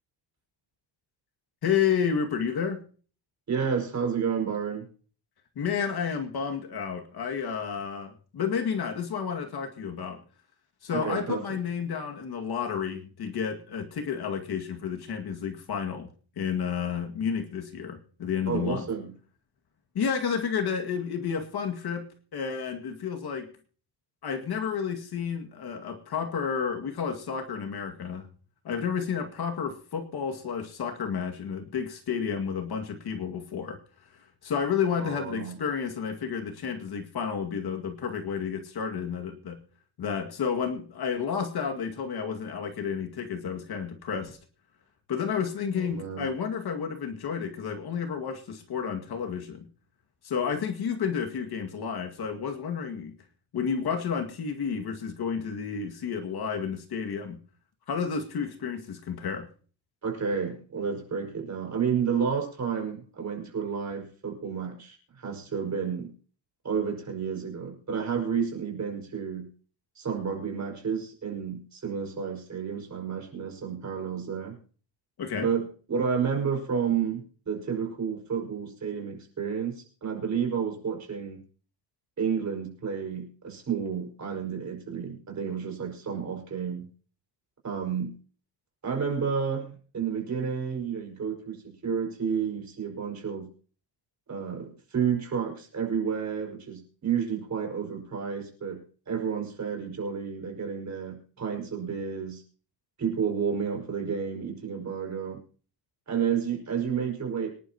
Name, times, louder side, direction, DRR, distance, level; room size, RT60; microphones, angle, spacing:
voice 1, 1.6-2.8 5.6-10.2 10.8-18.9 19.9-23.5 24.2-28.3 28.6-33.8 34.4-39.6 40.0-44.4 45.1-49.7 50.2-53.2 53.5-57.4 57.9-59.5 75.2-75.5, left 6 dB, 60° left, 5 dB, 2.1 m, -31 dB
voice 2, 3.5-4.9 10.9-11.4 18.5-19.1 35.0-35.6 45.8-46.3 60.0-66.1 66.6-69.5 70.0-74.6 75.4-81.4 82.2-86.9 87.6-88.2 88.8-93.5 94.3-102.4 103.0-105.4 106.1-107.5, right 6 dB, 40° right, 2 dB, 5.4 m, -31 dB
25.0 x 11.0 x 2.9 m, 0.41 s
cardioid pair, 135°, 44 cm